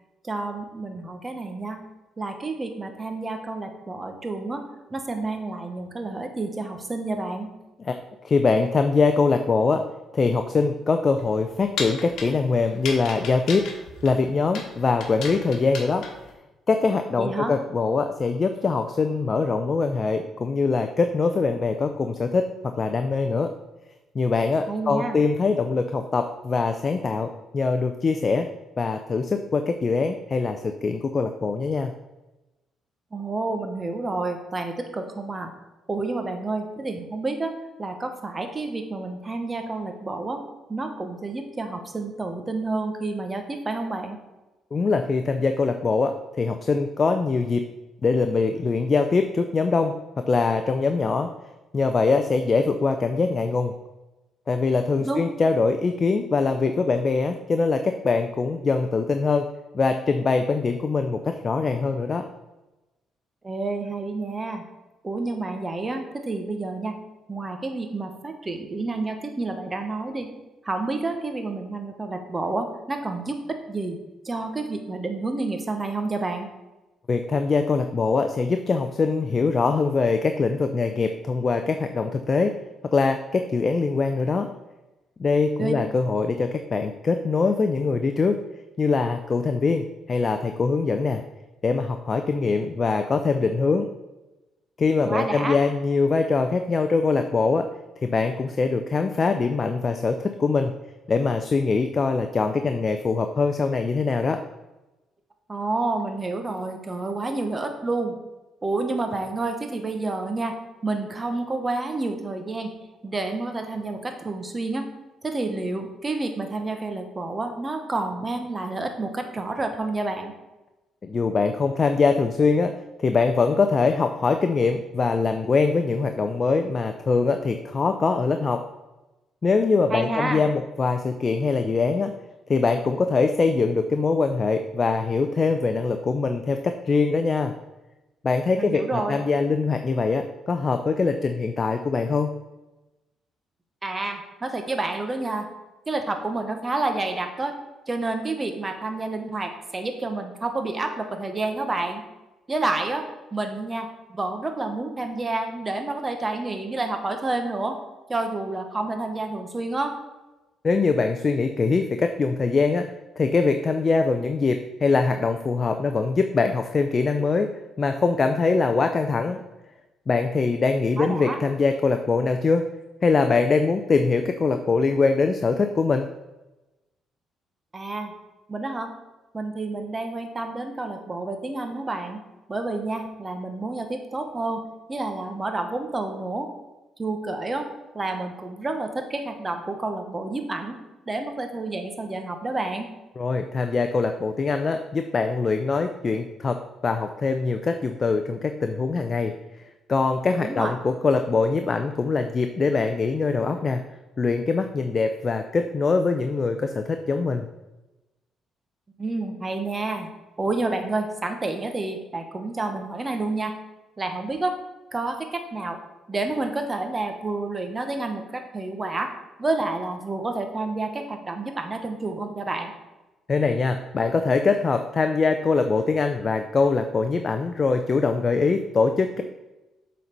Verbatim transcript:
Cho mình hỏi cái này nha, là cái việc mà tham gia câu lạc bộ ở trường á, nó sẽ mang lại những cái lợi ích gì cho học sinh vậy bạn? À, khi bạn tham gia câu lạc bộ á, thì học sinh có cơ hội phát triển các kỹ năng mềm như là giao tiếp, làm việc nhóm và quản lý thời gian nữa đó. Các cái hoạt Vậy động của hả? câu lạc bộ á, sẽ giúp cho học sinh mở rộng mối quan hệ cũng như là kết nối với bạn bè có cùng sở thích hoặc là đam mê nữa. Nhiều bạn á, Hay còn nha. tìm thấy động lực học tập và sáng tạo nhờ được chia sẻ và thử sức qua các dự án hay là sự kiện của câu lạc bộ nhé nha. Ồ, mình hiểu rồi, toàn là tích cực không à. Ủa nhưng mà bạn ơi, thế thì không biết á là có phải cái việc mà mình tham gia câu lạc bộ á, nó cũng sẽ giúp cho học sinh tự tin hơn khi mà giao tiếp phải không bạn? Đúng là khi tham gia câu lạc bộ á, thì học sinh có nhiều dịp để luyện luyện luyện giao tiếp trước nhóm đông hoặc là trong nhóm nhỏ. Nhờ vậy á, sẽ dễ vượt qua cảm giác ngại ngùng. Tại vì là thường Cũng xuyên đúng. trao đổi ý kiến và làm việc với bạn bè á, cho nên là các bạn cũng dần tự tin hơn và trình bày quan điểm của mình một cách rõ ràng hơn nữa đó. Ê, hay đấy nha. Ủa nhưng mà vậy á, thế thì bây giờ nha, ngoài cái việc mà phát triển kỹ năng giao tiếp như là bạn đã nói đi, không biết á, cái việc mà mình tham gia câu lạc bộ á, nó còn giúp ích gì cho cái việc mà định hướng nghề nghiệp sau này không cho bạn? Việc tham gia câu lạc bộ á, sẽ giúp cho học sinh hiểu rõ hơn về các lĩnh vực nghề nghiệp thông qua các hoạt động thực tế hoặc là các dự án liên quan nữa đó. Đây cũng Ghê là vậy? cơ hội để cho các bạn kết nối với những người đi trước như là cựu thành viên hay là thầy cô hướng dẫn nè, để mà học hỏi kinh nghiệm và có thêm định hướng. Khi mà bạn Quá tham đã. gia nhiều vai trò khác nhau trong câu lạc bộ á, thì bạn cũng sẽ được khám phá điểm mạnh và sở thích của mình để mà suy nghĩ coi là chọn cái ngành nghề phù hợp hơn sau này như thế nào đó. Ồ, mình hiểu rồi, trời ơi, quá nhiều lợi ích luôn. Ủa nhưng mà bạn ơi, thế thì bây giờ nha, mình không có quá nhiều thời gian để mà có thể tham gia một cách thường xuyên á. Thế thì liệu cái việc mà tham gia câu lạc bộ á, nó còn mang lại lợi ích một cách rõ rệt không nha bạn? Dù bạn không tham gia thường xuyên á, thì bạn vẫn có thể học hỏi kinh nghiệm và làm quen với những hoạt động mới mà thường á, thì khó có ở lớp học. Nếu như mà Hay bạn tham gia ha. một vài sự kiện hay là dự án á, thì bạn cũng có thể xây dựng được cái mối quan hệ và hiểu thêm về năng lực của mình theo cách riêng đó nha. Bạn thấy Mình cái hiểu việc mà rồi. tham gia linh hoạt như vậy á, có hợp với cái lịch trình hiện tại của bạn không? À, nói thiệt với bạn luôn đó nha, cái lịch học của mình nó khá là dày đặc á, cho nên cái việc mà tham gia linh hoạt sẽ giúp cho mình không có bị áp lực về thời gian đó bạn. Với lại á, mình nha, vẫn rất là muốn tham gia để mà có thể trải nghiệm với lại học hỏi thêm nữa, cho dù là không thể tham gia thường xuyên á. Nếu như bạn suy nghĩ kỹ về cách dùng thời gian á, thì cái việc tham gia vào những dịp hay là hoạt động phù hợp nó vẫn giúp bạn học thêm kỹ năng mới mà không cảm thấy là quá căng thẳng. Bạn thì đang nghĩ Quá đến việc đã. tham gia câu lạc bộ nào chưa? Hay là bạn đang muốn tìm hiểu các câu lạc bộ liên quan đến sở thích của mình? À, mình đó hả? Mình thì mình đang quan tâm đến câu lạc bộ về tiếng Anh đó bạn. Bởi vì nha, là mình muốn giao tiếp tốt hơn, với lại là mở rộng vốn từ nữa. Chưa kể á, là mình cũng rất là thích các hoạt động của câu lạc bộ nhiếp ảnh để mà có thể thư giãn sau giờ học đó bạn. Rồi, tham gia câu lạc bộ tiếng Anh á, giúp bạn luyện nói chuyện thật và học thêm nhiều cách dùng từ trong các tình huống hàng ngày. Còn các hoạt Đúng rồi. động của câu lạc bộ nhiếp ảnh cũng là dịp để bạn nghỉ ngơi đầu óc nè, luyện cái mắt nhìn đẹp và kết nối với những người có sở thích giống mình. Ừm, hay nha. Ủa nhưng mà bạn ơi, sẵn tiện á thì bạn cũng cho mình hỏi cái này luôn nha. Là không biết á, có cái cách nào để mà mình có thể là vừa luyện nói tiếng Anh một cách hiệu quả, với lại là vừa có thể tham gia các hoạt động giúp ảnh ở trong trường không cho bạn? Thế này nha, bạn có thể kết hợp tham gia câu lạc bộ tiếng Anh và câu lạc bộ nhiếp ảnh rồi chủ động gợi ý tổ chức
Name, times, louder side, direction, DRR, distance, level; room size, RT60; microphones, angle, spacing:
voice 1, 0.2-1.8 2.2-4.6 4.9-7.5 17.2-17.5 24.7-25.2 33.1-35.5 35.9-37.5 37.8-40.4 40.7-44.2 55.0-55.2 63.4-64.6 65.0-67.0 67.3-70.3 70.6-73.4 73.7-74.0 74.2-76.5 85.6-85.7 95.1-95.6 105.5-108.1 108.6-110.6 110.8-112.7 113.0-114.9 115.2-120.3 129.9-130.4 138.5-139.2 143.8-145.5 145.9-147.5 147.9-152.0 152.5-153.0 153.3-157.8 158.1-159.9 171.0-171.4 177.7-178.1 178.5-178.9 179.3-182.2 182.5-184.6 184.9-186.5 187.0-187.7 187.9-190.8 191.1-192.9 200.4-200.7 209.0-210.1 210.4-213.5 214.0-214.6 214.9-215.8 216.1-219.1 219.4-222.7, right 2 dB, 25° right, 5 dB, 1.1 m, -29 dB
voice 2, 8.2-9.8 10.1-13.6 14.0-16.0 16.7-23.5 24.1-28.5 28.8-31.9 44.7-47.6 48.0-50.0 50.3-51.3 51.7-53.7 54.5-59.4 59.7-62.2 77.1-82.5 82.8-84.5 85.2-88.4 88.8-91.2 91.6-93.9 94.8-97.7 98.0-100.7 101.1-104.4 121.0-122.7 123.0-128.6 129.4-132.1 132.5-137.5 138.2-142.3 160.6-162.9 163.2-167.5 167.8-169.4 170.1-172.6 173.0-176.1 193.2-199.3 199.9-203.8 204.2-207.5 223.3-229.2, left 4 dB, 40° left, 6 dB, 0.5 m, -23 dB
sound 1, 11.1-16.3, left 5 dB, 80° left, 1.2 m, -35 dB
7.4 x 4.1 x 5.2 m, 1.1 s
cardioid pair, 90°, 0 cm